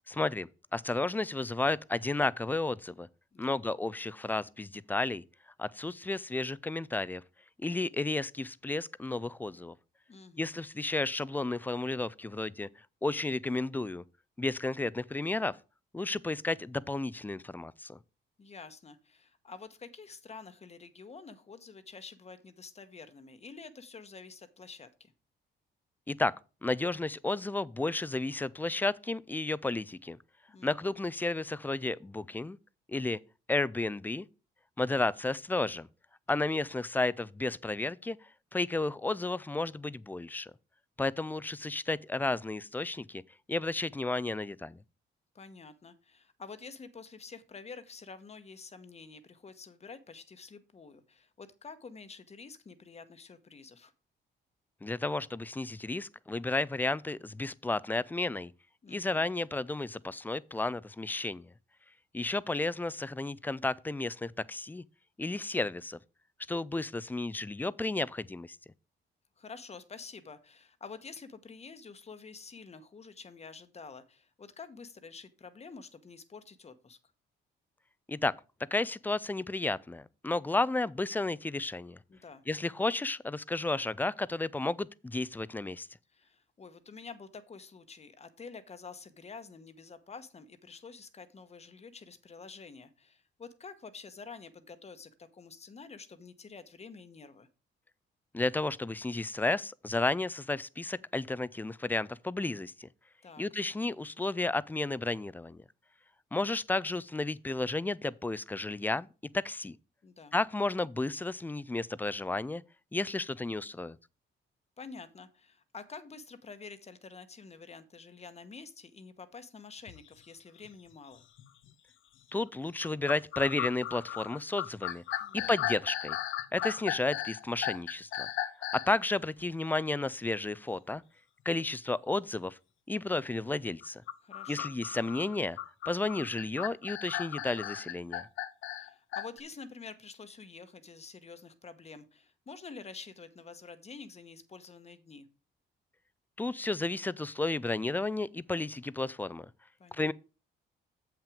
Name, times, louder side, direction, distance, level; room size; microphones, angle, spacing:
voice 1, 0.1-3.1 3.4-5.2 5.6-7.2 7.6-9.7 10.4-12.7 13.0-14.0 14.4-15.6 15.9-18.0 26.1-26.3 26.6-30.2 30.6-32.6 32.9-33.2 33.5-34.3 34.8-35.9 36.3-38.2 38.5-40.5 41.0-43.2 43.5-44.8 54.8-58.5 58.9-61.5 62.1-64.8 65.2-66.0 66.5-68.6 78.1-78.3 78.7-82.0 82.5-85.9 98.3-102.9 103.4-105.6 106.3-109.1 109.3-109.8 110.3-112.6 112.9-114.0 122.3-125.0 125.3-126.2 126.5-128.3 128.7-131.0 131.5-132.6 132.9-134.0 134.5-135.6 135.9-138.3 146.4-149.5 149.9-150.1, left 2 dB, 10° left, 0.3 m, -32 dB
voice 2, 10.1-10.5 18.4-25.1 30.5-30.9 36.3-36.5 45.3-53.9 58.8-59.3 69.4-77.0 82.1-82.4 86.1-97.5 103.2-103.5 110.0-110.3 114.8-121.2 125.2-125.6 134.2-134.7 138.7-145.3 149.8-150.1, left 5 dB, 35° left, 1.1 m, -48 dB
sound 1, 119.9-120.1 120.6-120.7 121.4-121.7 122.8-128.9 133.8-139.4, left 13 dB, 80° left, 0.6 m, -36 dB
7.4 x 6.0 x 5.0 m
cardioid pair, 90°, 20 cm